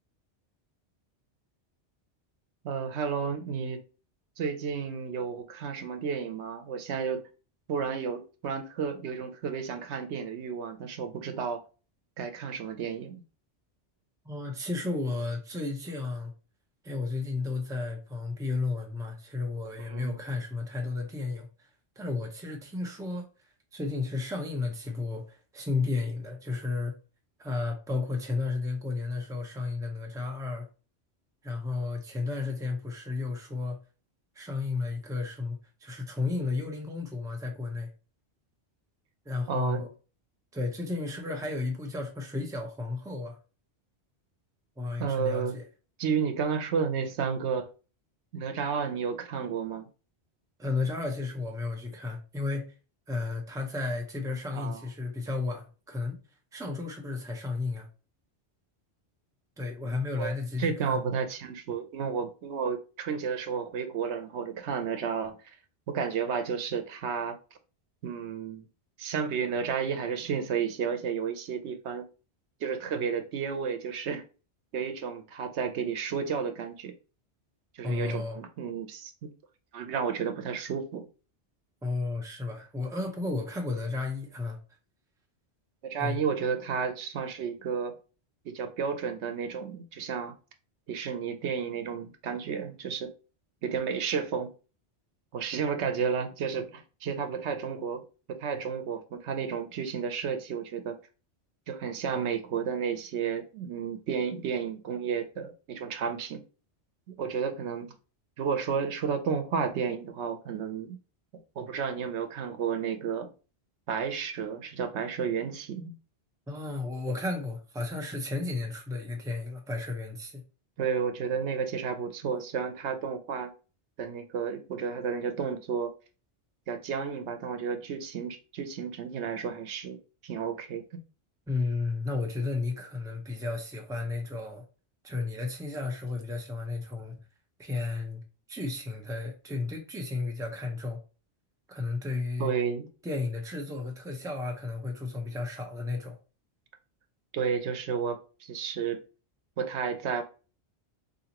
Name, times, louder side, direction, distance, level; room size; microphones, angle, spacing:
voice 1, 2.6-3.8 4.4-7.2 7.7-11.6 12.2-13.2 19.9-20.2 39.5-39.8 45.0-45.6 46.0-47.7 48.3-49.8 54.5-54.8 60.2-60.3 60.6-65.4 65.9-67.4 68.0-68.6 69.0-72.1 72.6-74.2 74.7-76.9 77.7-79.3 79.7-81.1 85.8-88.0 88.4-90.3 90.9-93.1 93.6-94.5 95.3-98.0 98.3-101.0 101.7-106.4 107.2-107.9 108.4-111.0 111.6-113.3 113.9-115.9 120.8-123.5 124.0-125.9 126.7-130.0 130.2-130.8 142.4-142.9 147.3-149.0 149.6-150.2, right 6 dB, 85° right, 0.9 m, -32 dB
voice 2, 14.2-16.3 16.8-21.7 22.0-23.3 23.7-26.9 27.4-30.7 31.4-33.8 34.3-37.9 39.2-39.9 40.5-43.4 44.8-45.7 50.6-52.7 53.1-56.2 56.5-57.9 59.6-61.0 77.8-78.4 81.8-84.6 86.0-86.2 116.5-120.4 131.5-134.6 135.0-137.2 137.6-138.2 138.5-141.0 141.7-142.5 143.0-146.2, left 3 dB, 5° right, 0.5 m, -33 dB
3.9 x 2.8 x 2.8 m
omnidirectional pair, 1.1 m